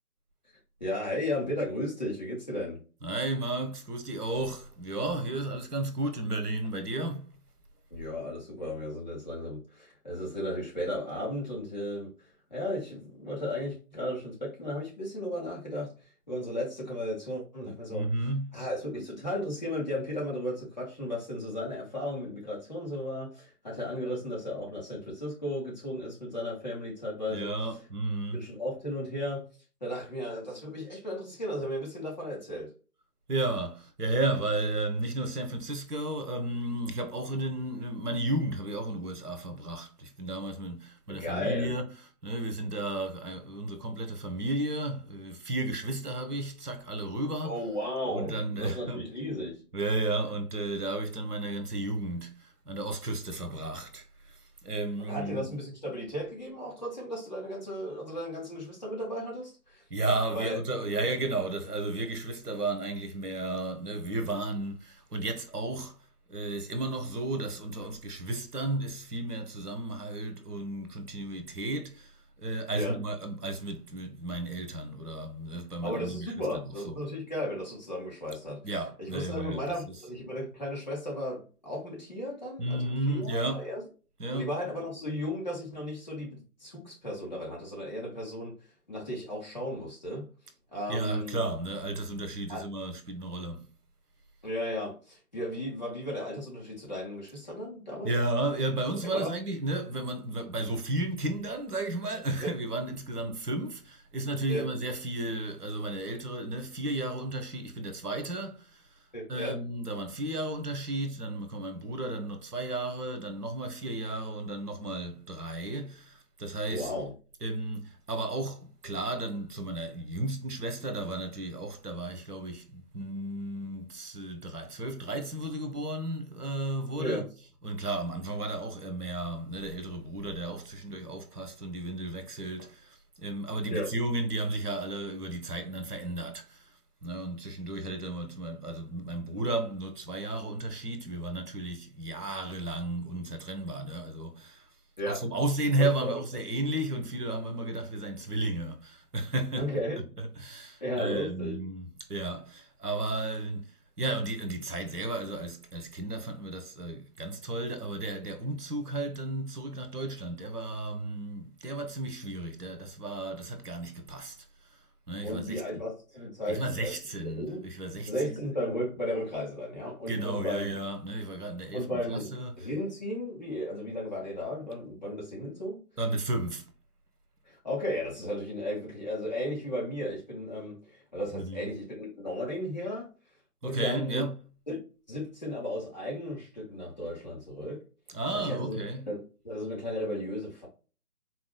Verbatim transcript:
Ja, hey Jan Peter, grüß dich. Wie geht's dir denn? Hi Max, grüß dich auch. Ja, hier ist alles ganz gut in Berlin. Bei dir? Ja, alles super. Wir sind jetzt langsam. Es ist relativ spät am Abend und ähm, ja, ich wollte eigentlich gerade schon ins Bett gehen. Dann habe ich ein bisschen darüber nachgedacht, über unsere letzte Konversation. Und dachte mir so, Mhm. ah, es würde mich total interessieren, mit Jan Peter mal darüber zu quatschen, was denn so seine Erfahrung mit Migration so war. Hat er angerissen, dass er auch nach San Francisco gezogen ist mit seiner Family zeitweise. Ja, Bin mhm. schon oft hin und her. Da dachte ich mir, das würde mich echt mal interessieren, dass er mir ein bisschen davon erzählt. Ja, ja, ja, weil ähm, nicht nur San Francisco, ähm, ich habe auch in den, meine Jugend habe ich auch in den U S A verbracht. Ich bin damals mit meiner Geil. Familie, ne, wir sind da, äh, unsere komplette Familie, äh, vier Geschwister habe ich, zack, alle rüber. Oh, Und wow. dann, äh, Das ist natürlich riesig. ja, ja, und äh, da habe ich dann meine ganze Jugend an der Ostküste verbracht. Hat dir das ein Ähm, bisschen Stabilität gegeben, auch trotzdem, dass du deine ganze, also deine ganzen Geschwister mit dabei hattest? Ja, wir Weil, unter, ja, ja, genau. Das, also wir Geschwister waren eigentlich mehr, ne, wir waren und jetzt auch äh, ist immer noch so, dass unter uns Geschwistern ist viel mehr Zusammenhalt und Kontinuität äh, als, mit, ja. mei- als mit, mit meinen Eltern oder ne, bei meinen Aber das anderen ist Geschwistern super. auch Das ist so. natürlich geil, wenn das so zusammengeschweißt hat. Ja, Ich muss ne, sagen, mit weil meiner, das also ist. ich, meine kleine Schwester war auch mit hier dann, also mit vier Mhm, Jahren aber ja, erst. Und die ja. war halt aber noch so jung, dass ich noch nicht so die Bezugsperson darin hatte, sondern eher eine Person, nach der ich auch schauen musste. Ja, Ähm, klar, ne, Altersunterschied ist immer, spielt eine Rolle. ja, ja. Wie, wie, war, wie war der Altersunterschied zu deinen Geschwistern dann damals? Ja, ja, bei uns war das Etwa? eigentlich, ne, wenn man bei so vielen Kindern, sage ich mal, Ja, wir waren insgesamt fünf, ist natürlich ja, immer sehr viel, also meine ältere, ne, vier Jahre Unterschied, ich bin der Zweite, ja. ähm, da waren vier Jahre Unterschied, dann kommt mein Bruder, dann noch zwei Jahre, dann nochmal vier Jahre und dann nochmal drei. Das heißt, Wow. ähm, aber auch klar, dann zu meiner jüngsten Schwester, da war natürlich auch, da war ich glaube ich mh, z- drei- zwölf, dreizehn, wo sie geboren äh, wurde. Ja. Und klar, am Anfang war da auch eher mehr, ne, der ältere Bruder, der auch zwischendurch aufpasst und die Windel wechselt. Ähm, aber die Ja. Beziehungen, die haben sich ja alle über die Zeiten dann verändert. Ne, und zwischendurch hatte ich dann mal zu meinem, also mit meinem Bruder nur zwei Jahre Unterschied. Wir waren natürlich jahrelang unzertrennbar. Ne? Also auch Ja. vom Aussehen her waren wir auch sehr ähnlich und viele haben immer gedacht, wir seien Zwillinge. Okay. Ja, lustig. Ähm, ja, aber ja, und die, und die Zeit selber, also als, als Kinder fanden wir das äh, ganz toll, aber der, der Umzug halt dann zurück nach Deutschland, der war, ähm, der war ziemlich schwierig. Der, das war, das hat gar nicht gepasst. Ne, ich war Und wie alt sechzehn, warst du zu dem ich war Zeitpunkt, als du wieder sechzehn, ich war sechzehn. sechzehn beim Rück, bei der Rückreise dann, ja? Und, und Genau, ja, beim, ja. Ne, ich war gerade in der und elften beim Klasse, Hinziehen, wie, also wie lange war der da? Wann, wann bist du hingezogen? war mit fünf. Okay, ja, das ist natürlich ein, äh, wirklich, also ähnlich wie bei mir. Ich bin, ähm, also das heißt Mhm. ähnlich, ich bin mit Norden her und Okay, dann mit ja. sieb- siebzehn aber aus eigenen Stücken nach Deutschland zurück. Ich Ah, hatte so, okay. eine- also so eine kleine rebelliöse Phase.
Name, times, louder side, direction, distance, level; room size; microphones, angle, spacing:
voice 1, 0.8-2.8 7.9-12.1 12.5-15.9 16.3-18.1 18.5-27.5 28.3-29.5 29.8-32.7 41.1-41.7 47.4-49.6 55.0-59.8 60.3-60.6 72.7-73.0 75.8-78.7 79.0-83.8 84.3-88.6 88.9-90.3 90.7-91.4 92.5-92.6 94.4-98.1 99.1-99.4 102.4-102.5 104.5-104.7 109.1-109.6 116.7-117.1 127.0-127.3 133.6-133.9 145.0-145.2 145.8-146.2 149.5-150.0 150.8-151.6 165.2-167.7 168.1-170.7 171.7-175.8 177.4-183.1 183.6-184.2 184.7-187.8 188.3-188.8 189.1-190.7, left 1 dB, 30° left, 1.2 m, -35 dB
voice 2, 3.0-7.3 17.6-18.6 27.3-28.4 33.3-41.9 42.2-47.5 48.1-49.0 49.7-54.0 54.6-55.4 59.9-65.9 66.3-72.1 72.4-76.9 78.6-79.6 82.6-83.6 84.2-84.5 90.9-93.7 98.0-108.7 109.3-116.9 117.4-127.2 127.6-136.6 137.0-144.6 145.1-149.7 150.4-153.6 154.0-164.4 165.1-165.6 166.5-168.4 170.1-171.8 172.1-172.5 176.0-176.6 181.3-181.7 183.6-184.3 188.1-189.0, right 2 dB, 80° right, 1.1 m, -33 dB
4.1 x 3.0 x 2.2 m
figure-of-eight pair, 170°, 46 cm